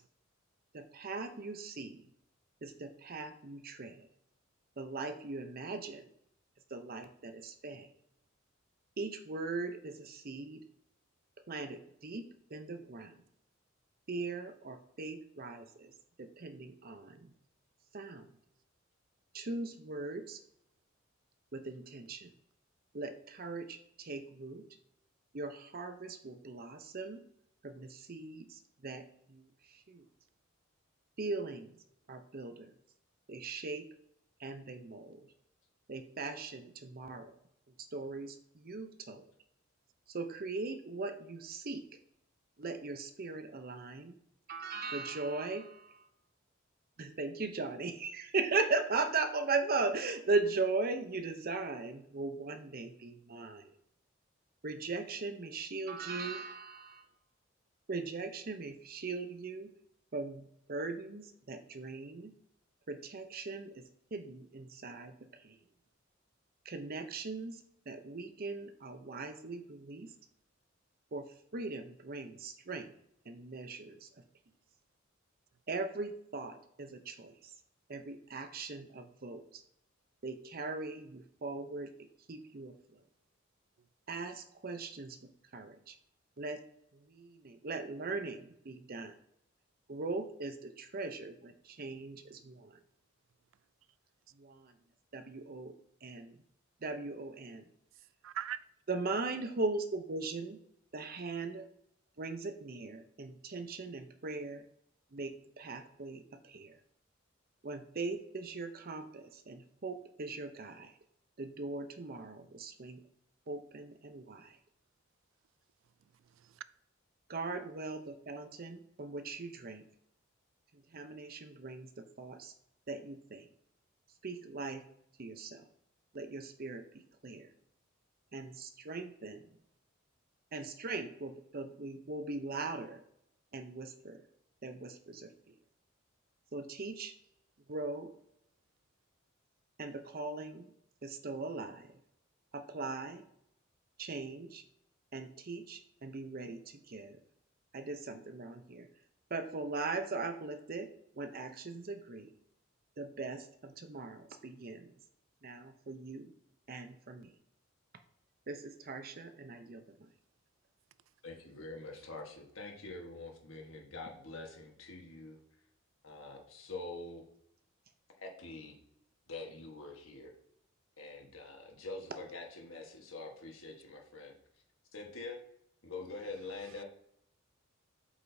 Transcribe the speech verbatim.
The path you see is the path you tread. The life you imagine is the life that is fed. Each word is a seed planted deep in the ground. Fear or faith rises depending on sound. Choose words with intention. Let courage take root. Your harvest will blossom from the seeds that you shoot. Feelings are builders. They shape and they mold. They fashion tomorrow from stories you've told. So create what you seek. Let your spirit align. For joy, thank you, Johnny. Popped up on my phone. The joy you design will one day be mine. Rejection may shield you. Rejection may shield you from burdens that drain. Protection is hidden inside the pain. Connections that weaken are wisely released, for freedom brings strength and measures of peace. Every thought is a choice, every action a vote. They carry you forward and keep you afloat. Ask questions with courage. Let meaning, let learning be done. Growth is the treasure when change is won. Won, W O N, W O N. The mind holds the vision, the hand brings it near. Intention and prayer make the pathway appear. When faith is your compass and hope is your guide, the door tomorrow will swing open and wide. Guard well the fountain from which you drink. Contamination brings the thoughts that you think. Speak life to yourself. Let your spirit be clear. And strengthen, and strength will, will be louder and whisper than whispers of fear. So teach, grow, and the calling is still alive. Apply, change, and teach, and be ready to give. I did something wrong here. But for lives are uplifted when actions agree. The best of tomorrows begins now for you and for me. This is Tarsha, and I yield the mic. Thank you very much, Tarsha. Thank you, everyone, for being here. God blessing to you. Uh, so happy that you were here. And uh, Joseph, I got your message, so I appreciate you, my friend. Cynthia, go go ahead and land up.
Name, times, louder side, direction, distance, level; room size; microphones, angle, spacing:
voice 1, 0.7-2.1 2.6-4.1 4.8-6.1 6.7-7.9 9.0-10.6 11.5-13.1 14.1-15.9 16.2-17.3 17.9-18.3 19.3-20.4 21.5-22.3 22.9-24.6 25.3-27.2 27.6-30.1 31.2-31.7 32.1-32.7 33.3-33.9 34.4-35.2 35.9-37.3 37.9-39.3 40.1-41.8 42.6-44.1 44.5-46.1 47.0-53.7 54.6-57.1 57.9-59.7 60.1-62.3 62.9-65.6 66.6-67.6 67.9-70.1 71.1-72.9 73.3-74.2 75.7-77.5 77.9-79.6 80.2-81.9 82.3-83.0 84.1-85.2 85.5-86.0 86.4-86.6 86.9-89.1 89.9-92.8 94.3-94.7 95.1-95.7 96.0-96.4 96.8-97.6 98.9-100.6 100.9-101.7 102.2-104.7 105.1-106.8 107.6-110.9 111.4-113.0 113.5-114.6 117.3-119.8 120.7-122.5 122.9-123.5 124.2-124.8 125.2-125.6 126.1-126.8 127.2-127.5 128.3-129.4 130.5-133.0 133.5-134.2 134.6-135.5 136.5-137.1 137.7-138.1 139.8-140.7 141.0-142.0 142.5-143.2 144.0-144.6 145.1-147.2 147.7-148.9 149.3-150.9 151.2-152.3 153.0-154.9 155.4-156.3 156.7-157.3 158.5-160.1, right 3 dB, 50° right, 0.7 m, -39 dB
voice 2, 98.2-98.6 116.4-116.6, right 10 dB, 70° right, 0.3 m, -40 dB
voice 3, 161.2-165.4 166.0-167.2 168.2-168.7 169.3-170.3 171.0-174.3 174.9-175.4 175.8-176.8, left 3 dB, 85° left, 1.4 m, -45 dB
8.0 x 5.0 x 2.7 m
head